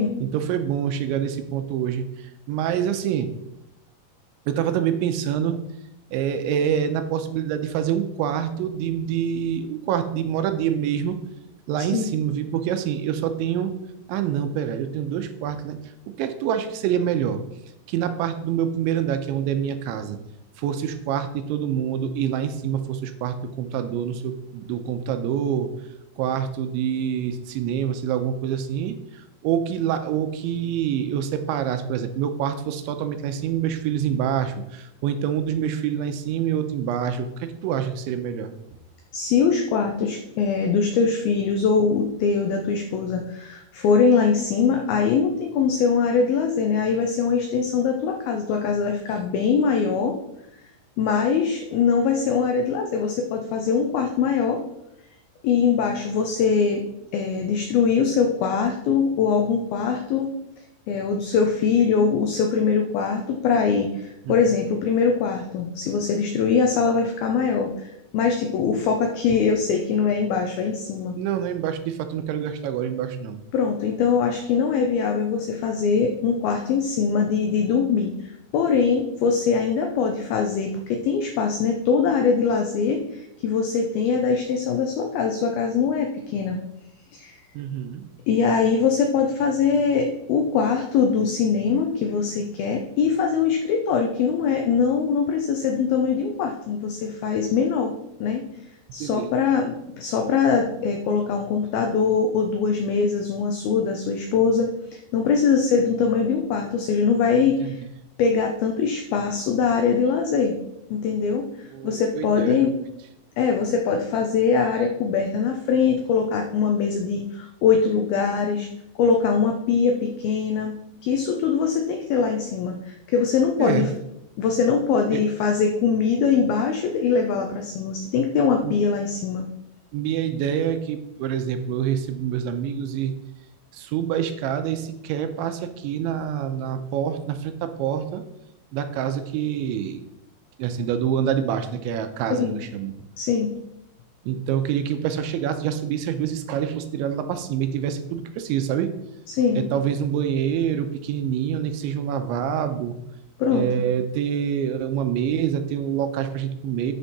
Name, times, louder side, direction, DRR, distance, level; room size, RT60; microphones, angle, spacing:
voice 1, 0.2-2.1 2.5-3.3 4.5-5.6 6.1-11.2 11.7-13.7 14.1-15.8 16.1-17.4 17.9-20.2 20.6-25.7 26.2-29.0 29.4-38.6 64.3-64.4 71.2-73.4 87.5-88.1 99.0-99.3 107.6-107.7 111.7-112.7 123.6-123.9 125.1-125.2 128.6-128.8 129.9-133.1 133.7-138.2 138.7-140.0 140.6-142.9 144.2-148.9 149.6-153.0 153.5-156.9, right 9 dB, 85° right, 9 dB, 3.0 m, -26 dB
voice 2, 11.8-12.1 39.1-50.2 51.0-54.6 55.4-56.8 57.1-60.3 60.9-71.2 73.5-86.6 87.1-87.4 88.3-97.9 98.2-98.4 98.9-107.8 108.2-110.6 110.9-111.5 111.8-112.7 113.4-118.7 119.0-123.9 124.4-129.5 142.3-142.6 143.2-143.5 149.3-149.6 153.4-153.9, left 6 dB, 85° left, 4 dB, 2.1 m, -22 dB
11.5 x 6.2 x 4.2 m, 0.85 s
omnidirectional pair, 5.4 m